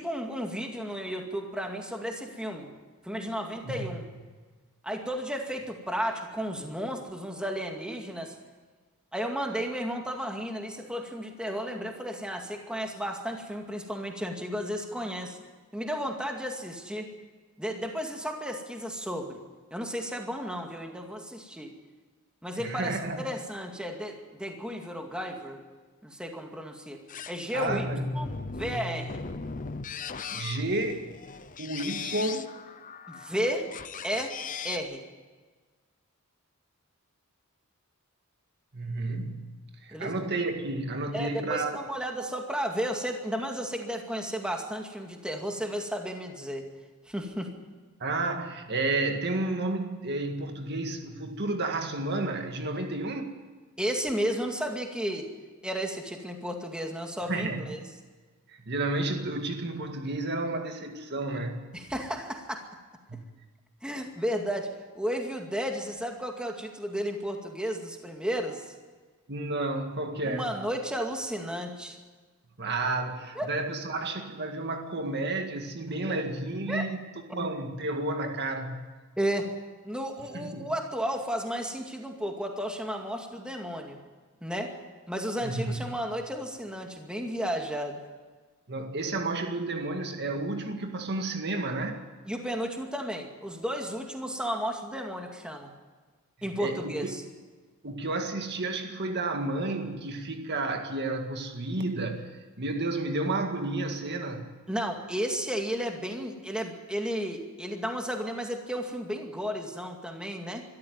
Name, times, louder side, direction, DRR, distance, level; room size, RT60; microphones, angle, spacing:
voice 1, 0.0-2.7 3.0-4.0 4.8-8.3 9.1-15.4 15.7-17.1 17.6-19.4 19.7-21.7 22.4-25.6 26.0-27.9 28.1-29.2 33.1-33.7 34.0-34.4 34.6-35.0 39.9-40.1 41.1-46.7 47.1-47.5 53.8-55.3 55.6-57.8 61.7-62.7 63.8-68.7 70.2-72.0 73.4-73.5 76.1-76.2 76.7-76.9 79.2-79.5 79.8-84.0 84.4-84.8 85.1-88.0 92.3-95.7 96.4-97.2 104.7-110.6, equal, 5° right, 2 dB, 2.2 m, -33 dB
voice 2, 22.6-23.3 27.5-28.0 30.3-31.1 31.6-32.5 38.7-41.8 48.0-53.3 57.3-57.7 58.5-61.7 63.1-63.3 69.3-70.5 72.6-77.0 77.3-78.8 80.3-80.7 85.4-85.9 88.7-92.1 96.4-97.2 97.8-102.3 102.6-104.5, right 2 dB, 50° right, 4 dB, 1.9 m, -31 dB
sound 1, 27.1-34.8, left 4 dB, 40° left, 0.8 m, -38 dB
23.0 x 13.5 x 9.5 m, 1.4 s
head